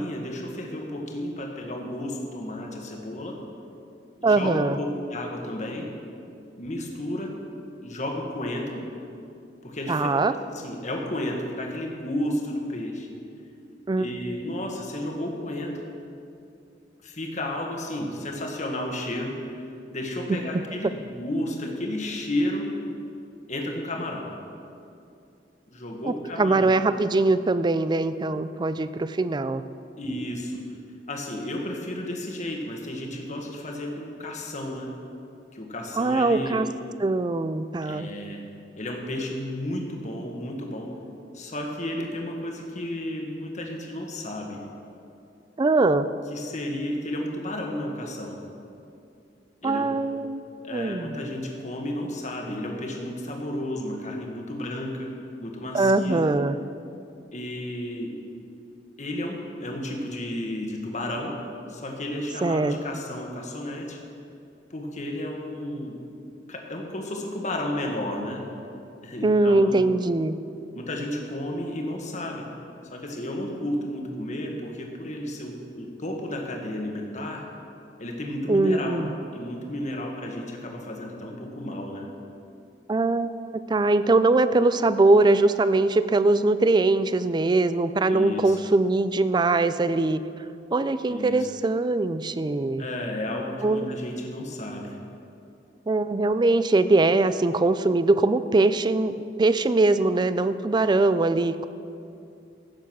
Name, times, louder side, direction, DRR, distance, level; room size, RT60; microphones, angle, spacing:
voice 1, 0.0-3.4 4.2-5.9 6.6-7.3 7.8-8.9 9.6-10.1 10.5-13.1 13.9-15.7 17.0-19.4 19.9-22.7 23.5-24.3 25.7-26.7 30.0-30.6 31.1-34.9 35.5-36.6 37.8-38.4 38.7-40.9 41.3-44.6 46.3-48.4 49.6-49.9 50.6-55.1 55.4-56.2 57.3-58.1 59.0-61.4 61.7-64.0 64.7-65.9 66.5-68.4 69.0-69.8 70.7-72.4 72.8-77.5 78.0-79.1 79.3-82.1 88.1-88.6 91.1-91.5 92.8-95.0, left 1 dB, 45° left, 1 dB, 1.6 m, -32 dB
voice 2, 4.2-4.8 9.9-10.3 13.9-14.1 26.0-29.6 36.0-36.7 37.0-38.1 45.6-46.1 49.6-50.4 50.7-51.1 55.7-56.6 62.4-62.8 69.2-70.3 78.5-79.2 82.9-90.2 90.7-92.8 93.6-93.9 95.9-101.6, right 2 dB, 25° right, 13 dB, 0.4 m, -22 dB
15.5 x 7.1 x 6.2 m, 2.6 s
head